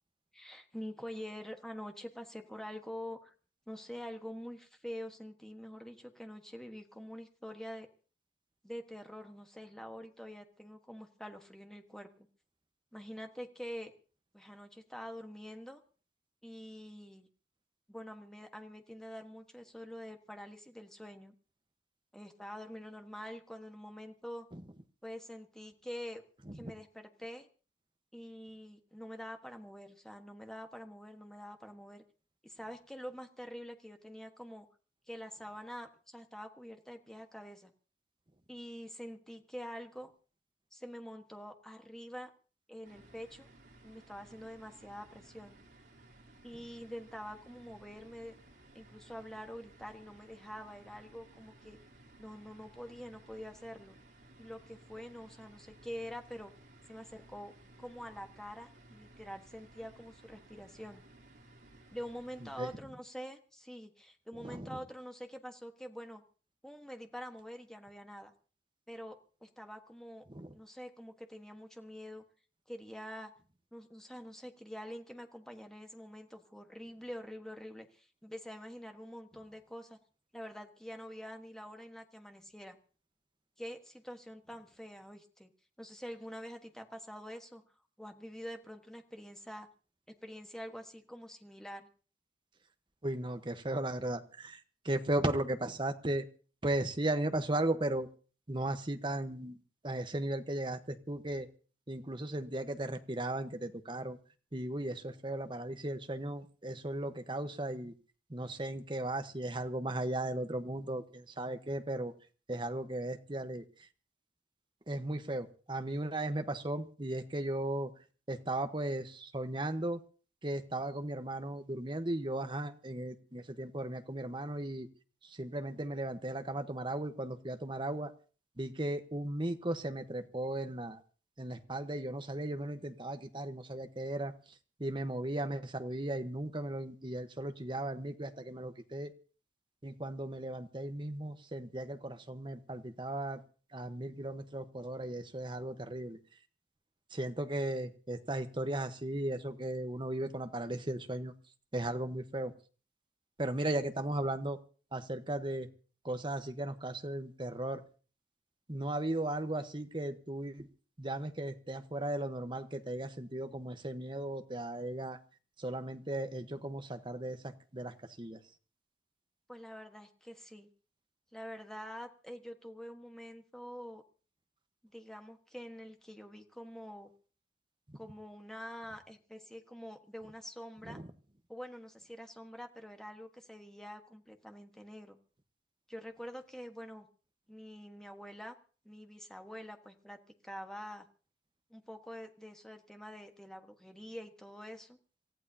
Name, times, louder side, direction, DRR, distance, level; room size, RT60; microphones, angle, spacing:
voice 1, 0.3-3.3 3.7-7.9 8.6-12.3 12.9-13.9 14.3-15.8 16.4-17.3 17.9-21.3 22.1-24.5 25.0-26.2 26.5-27.5 28.1-32.0 32.4-34.7 35.1-37.7 38.5-40.1 40.7-42.3 42.7-43.5 43.8-45.6 46.4-48.3 48.7-51.8 52.2-54.0 54.4-56.5 56.9-57.5 57.8-61.0 61.9-66.2 66.6-68.3 68.9-70.2 70.5-72.2 72.7-73.3 73.7-80.0 80.3-82.8 83.6-85.5 85.8-87.6 88.0-89.7 90.2-91.9 169.5-170.7 171.3-174.0 174.8-177.1 177.9-181.0 181.5-185.2 185.9-187.1 187.5-188.6 188.8-191.1 191.7-195.0, equal, 5° left, 5 dB, 1.4 m, -46 dB
sound 1, 42.8-62.8, right 1 dB, 75° right, 3.5 m, -59 dB
voice 2, 64.4-64.8 70.3-70.5 93.0-96.2 96.6-98.1 98.5-99.6 99.8-101.5 101.9-104.2 104.5-107.9 108.3-112.1 112.5-113.9 114.9-117.9 118.3-120.0 120.4-124.9 125.2-128.1 128.6-131.0 131.4-134.3 134.8-139.1 139.8-143.4 143.7-146.2 147.1-151.3 151.7-152.5 153.4-154.6 154.9-155.7 156.0-157.8 158.7-160.7 161.0-165.2 165.6-168.4 177.9-178.0 180.8-181.1, right 1 dB, 30° right, 7 dB, 1.1 m, -36 dB
27.5 x 14.5 x 2.8 m, 0.39 s
head